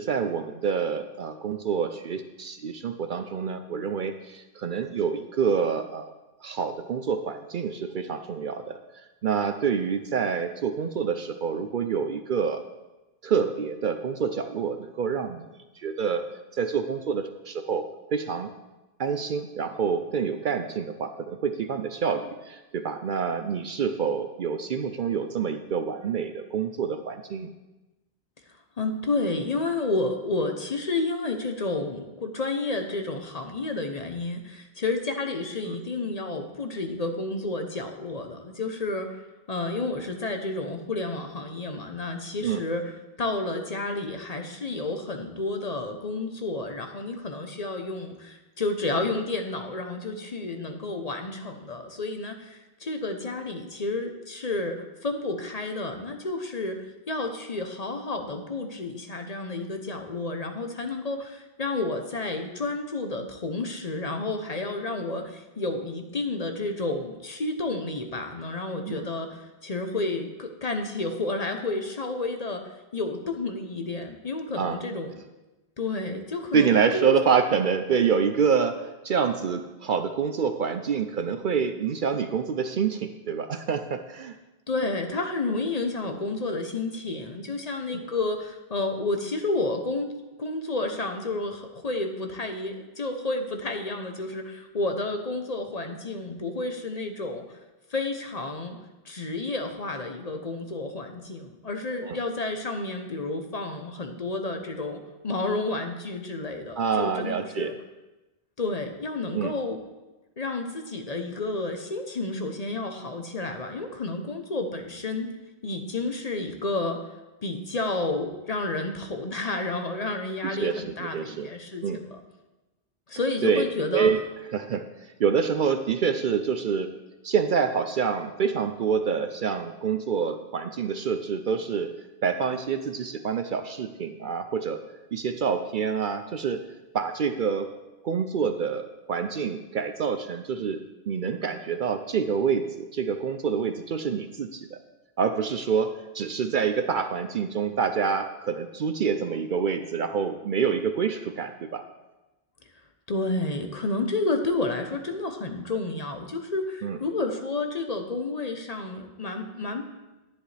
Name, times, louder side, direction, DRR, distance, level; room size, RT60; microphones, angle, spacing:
voice 1, 0.0-6.1 6.4-8.8 9.2-12.6 13.2-15.4 15.8-16.2 16.5-17.9 18.1-18.5 19.0-27.5 35.7-35.8 42.4-42.6 68.9-69.1 74.6-74.8 76.5-84.3 87.9-88.0 102.0-102.2 106.8-107.7 109.3-109.5 120.4-121.5 121.8-122.0 123.4-123.6 123.9-124.2 124.5-124.8 125.2-126.9 127.2-131.9 132.2-134.8 135.1-136.6 136.9-137.7 138.0-144.8 145.2-151.8 156.8-157.0, right 6 dB, 60° right, 8 dB, 0.6 m, -27 dB
voice 2, 28.5-75.2 75.8-77.1 84.7-90.1 90.4-97.6 97.9-98.8 99.0-107.7 108.6-109.8 110.4-115.3 115.6-117.1 117.4-122.2 123.1-124.1 153.1-159.8, left 2 dB, 40° left, 5 dB, 0.8 m, -31 dB
10.5 x 10.0 x 3.3 m, 1.1 s
omnidirectional pair, 1.1 m